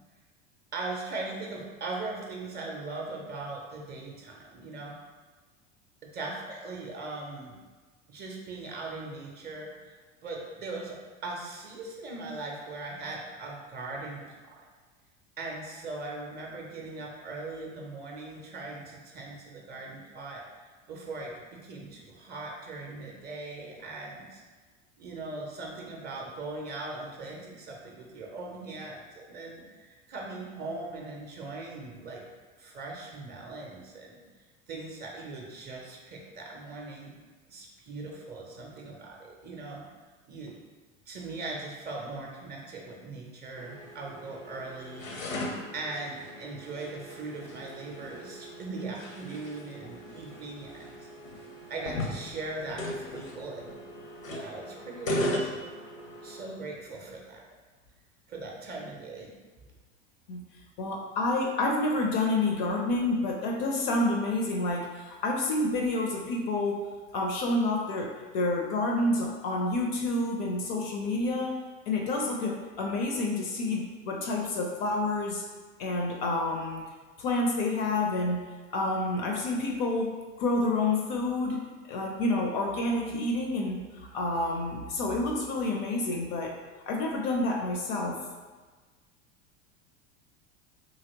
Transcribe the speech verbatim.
I was trying to think of other things I love about the daytime, you know. Definitely um, just being out in nature. But there was a season in my life where I had a garden party. And so I remember getting up early in the morning trying to tend to the garden plot before it became too hot during the day. And, you know, something about going out and planting something with your own hands and then coming home and enjoying like fresh melons and things that you had just picked that morning. It's beautiful, something about it, you know. You To me, I just felt more connected with nature. I would go early and enjoy the fruit of my labors in the afternoon and evening, and I got to share that with people, and you know, it's pretty amazing. So grateful for that, for that time of day. Well, I I've never done any gardening, but that does sound amazing. Like I've seen videos of people um, showing off their their gardens on YouTube and social media, and it does look amazing to see what types of flowers and um, plants they have. And um, I've seen people grow their own food, like you know, organic eating, and um, so it looks really amazing. But I've never done that myself.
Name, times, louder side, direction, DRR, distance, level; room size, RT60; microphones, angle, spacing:
voice 1, 0.7-4.9 6.1-7.6 8.1-10.0 10.2-11.0 11.2-14.6 15.4-20.4 20.9-24.4 25.0-32.2 32.6-34.2 34.7-37.1 37.5-39.8 40.3-40.6 41.1-45.2 45.7-51.0 51.7-53.8 54.3-55.7 56.2-57.4 58.3-59.3, right 3 dB, 25° right, -1 dB, 0.5 m, -40 dB
sound 1, 43.6-56.4, equal, 80° left, 0.6 m, -38 dB
voice 2, 60.8-66.8 67.1-71.6 71.9-75.5 75.8-76.9 77.2-81.6 81.9-86.5 86.8-88.2, left 2 dB, 40° left, 1 dB, 0.4 m, -29 dB
2.8 x 2.8 x 2.7 m, 1.4 s
figure-of-eight pair, 80°, 39 cm